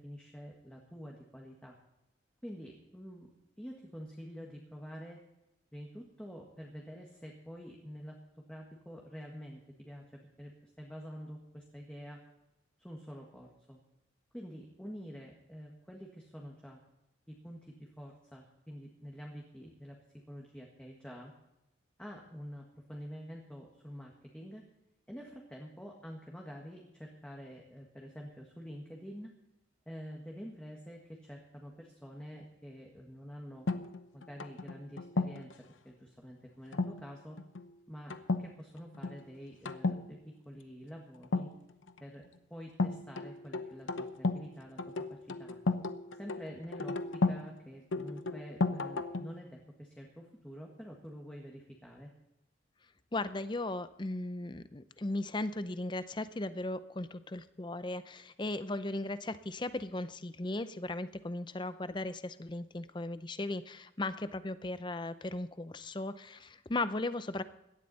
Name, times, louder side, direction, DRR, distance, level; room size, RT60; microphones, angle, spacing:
voice 1, 0.0-1.8 2.4-3.3 3.6-5.2 5.7-8.2 8.5-10.0 10.4-12.2 12.8-13.8 14.3-16.8 17.3-20.0 20.3-21.3 22.0-24.6 25.1-29.3 29.8-33.7 34.1-37.4 37.9-41.5 42.0-44.8 45.3-45.6 46.2-52.1, equal, 5° left, -1 dB, 1.6 m, -47 dB
sound 1, 33.7-35.5 36.7-37.0 37.4-37.7 38.1-38.5 38.8-39.2 39.6-40.0 41.2-42.0 42.8-44.5 44.8-47.4 47.9-49.4, left 3 dB, 85° left, 0.9 m, -34 dB
voice 2, 53.1-67.4, left 2 dB, 25° left, 13 dB, 0.6 m, -37 dB
17.5 x 12.0 x 4.2 m, 0.91 s
head